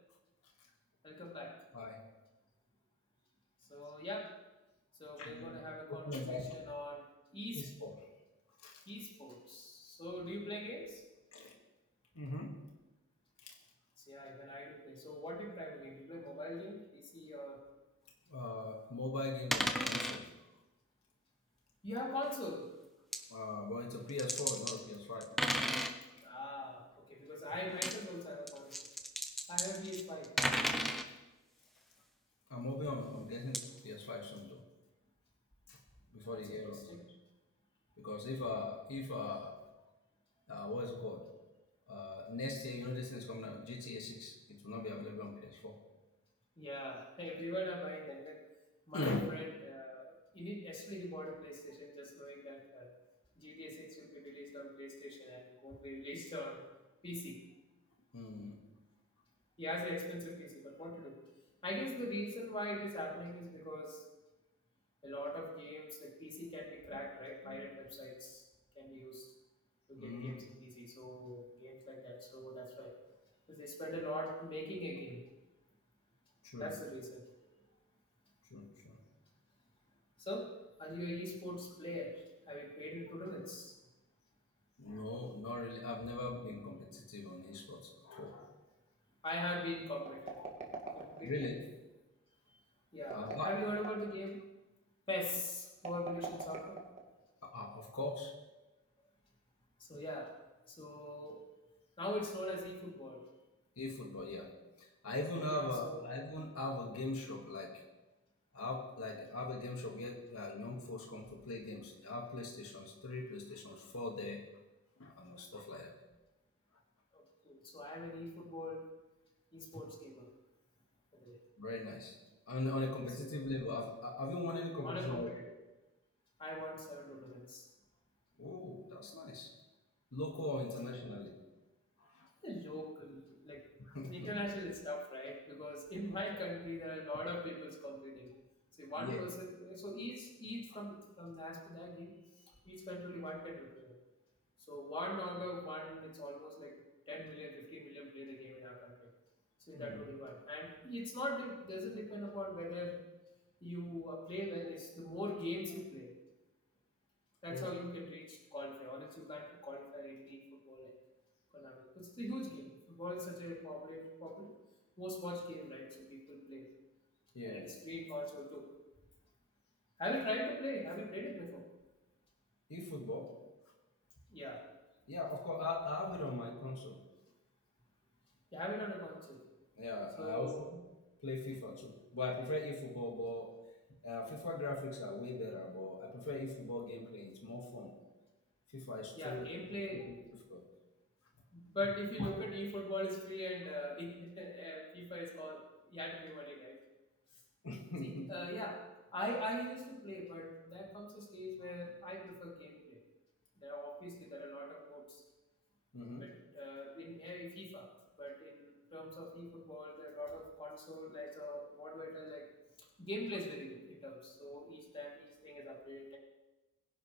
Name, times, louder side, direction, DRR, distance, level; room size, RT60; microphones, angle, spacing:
voice 1, 1.0-1.6 3.7-4.3 5.0-7.0 7.3-7.7 8.9-11.0 14.0-17.6 21.8-22.7 26.2-28.9 29.5-30.3 36.2-37.1 46.6-48.4 48.9-52.9 53.4-56.6 57.0-57.4 59.6-61.2 61.6-64.0 65.0-68.4 68.7-69.3 69.9-72.9 73.5-75.2 76.6-77.5 80.2-80.5 80.8-83.7 89.2-90.4 90.9-91.6 92.5-92.6 92.9-94.4 95.1-96.8 99.8-100.3 100.7-101.4 102.0-103.2 105.5-106.0 117.1-118.8 119.5-120.3 121.1-121.4 123.2-123.5 124.8-125.4 126.4-127.7 132.4-133.6 134.0-138.3 138.8-142.1 142.6-143.9 144.7-146.7 147.1-149.1 149.7-153.0 153.6-156.1 157.4-160.9 161.5-164.5 165.0-166.7 167.4-168.7 170.0-171.6 174.3-174.6 178.5-179.4 180.2-180.8 189.1-190.0 191.5-196.8 198.0-198.8 199.1-203.0 203.6-205.2 206.0-207.9 208.2-212.4 213.0-216.2, left 1 dB, 25° left, -2 dB, 3.0 m, -43 dB
voice 2, 5.2-5.6 5.9-6.5 7.5-7.9 8.6-8.7 11.3-11.5 12.2-12.6 13.4-13.5 18.3-20.3 23.3-25.3 32.5-34.6 35.7-35.8 36.1-37.0 38.0-39.6 40.5-41.2 41.9-45.7 48.9-49.3 58.1-58.6 67.4-67.6 70.0-70.4 76.5-76.7 78.5-79.0 84.8-88.5 90.4-90.5 91.2-91.6 93.1-93.5 97.4-98.3 103.8-104.5 105.0-107.7 108.5-114.4 115.0-115.9 121.6-122.2 122.5-125.3 128.4-129.5 130.1-131.4 132.2-132.3 133.9-134.3 136.3-136.4 139.0-139.3 149.7-150.1 157.5-157.7 167.4-167.7 172.7-173.3 175.1-177.0 179.8-180.5 181.2-183.5 184.0-187.9 188.7-189.6 189.9-190.6 192.2-192.3 197.6-198.3 205.9-206.3, left 2 dB, 75° left, 1 dB, 1.8 m, -41 dB
sound 1, 19.5-20.2 22.2-22.4 23.1-23.2 24.1-24.8 25.2-25.9 27.7-27.9 28.5-31.1 33.5-33.6, equal, ahead, 1.0 m, -34 dB
sound 2, 90.0-91.5 93.0-94.1 95.8-97.3, right 4 dB, 30° right, 2.1 m, -44 dB
22.5 x 11.0 x 3.3 m, 1.1 s
head